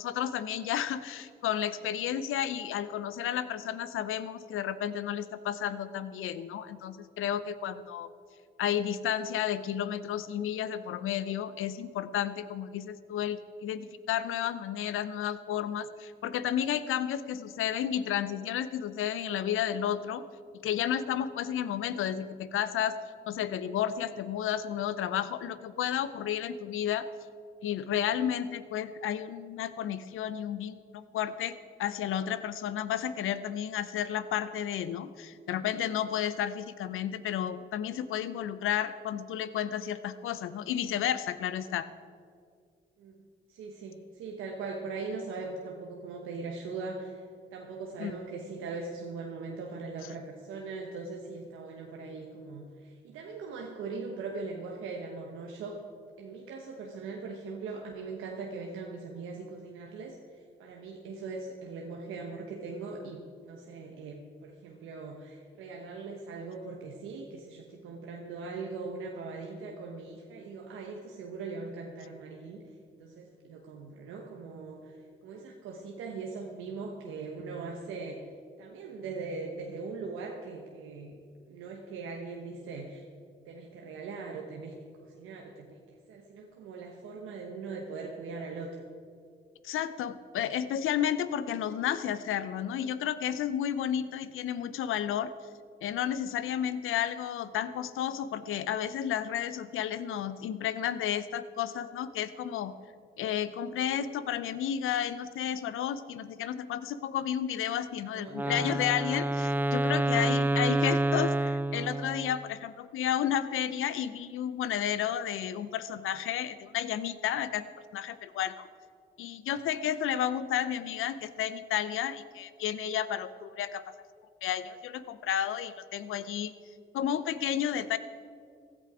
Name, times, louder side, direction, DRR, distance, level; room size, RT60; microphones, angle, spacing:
voice 1, 0.0-8.1 8.6-20.2 20.6-23.0 23.3-27.1 27.6-41.9 48.0-48.1 89.6-95.3 95.8-102.7 103.2-118.7 119.2-123.9 124.4-126.5 126.9-128.0, left 10 dB, 85° left, 15 dB, 0.6 m, -32 dB
voice 2, 43.5-47.2 47.5-55.8 56.2-72.6 72.9-78.2 78.6-81.2 81.5-83.1 83.5-88.8 108.0-108.7 110.2-110.4, right 4 dB, 90° right, 0 dB, 1.1 m, -40 dB
Wind instrument woodwind instrument, 108.3-112.5, right 2 dB, 10° right, 0.4 m, -28 dB
16.0 x 11.5 x 4.9 m, 2.2 s
supercardioid pair, 50°, 21 cm